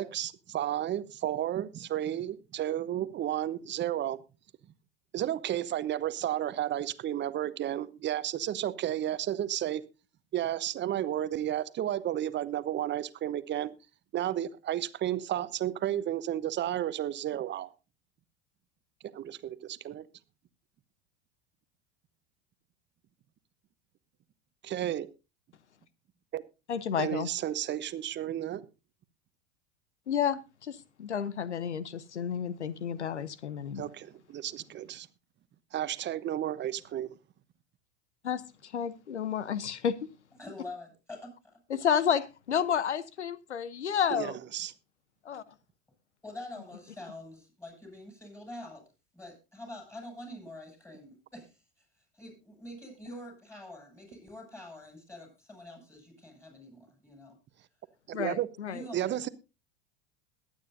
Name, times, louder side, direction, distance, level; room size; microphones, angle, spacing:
voice 1, 0.0-4.2 5.1-9.8 10.3-13.7 14.1-17.7 19.1-20.0 24.6-25.1 26.3-26.4 27.0-28.6 33.8-35.1 35.7-37.1 44.1-44.7 58.1-58.5 58.9-59.3, right 12 dB, 35° right, 0.9 m, -32 dB
voice 2, 26.7-27.3 30.1-33.9 38.2-40.0 41.7-44.4 45.2-45.4 58.1-58.8, left 8 dB, 90° left, 0.9 m, -31 dB
voice 3, 40.4-41.6 46.2-48.8 49.1-51.6 52.1-57.4 58.6-59.2, left 1 dB, 10° left, 7.4 m, -46 dB
21.5 x 9.1 x 2.7 m
hypercardioid pair, 80°, 33 cm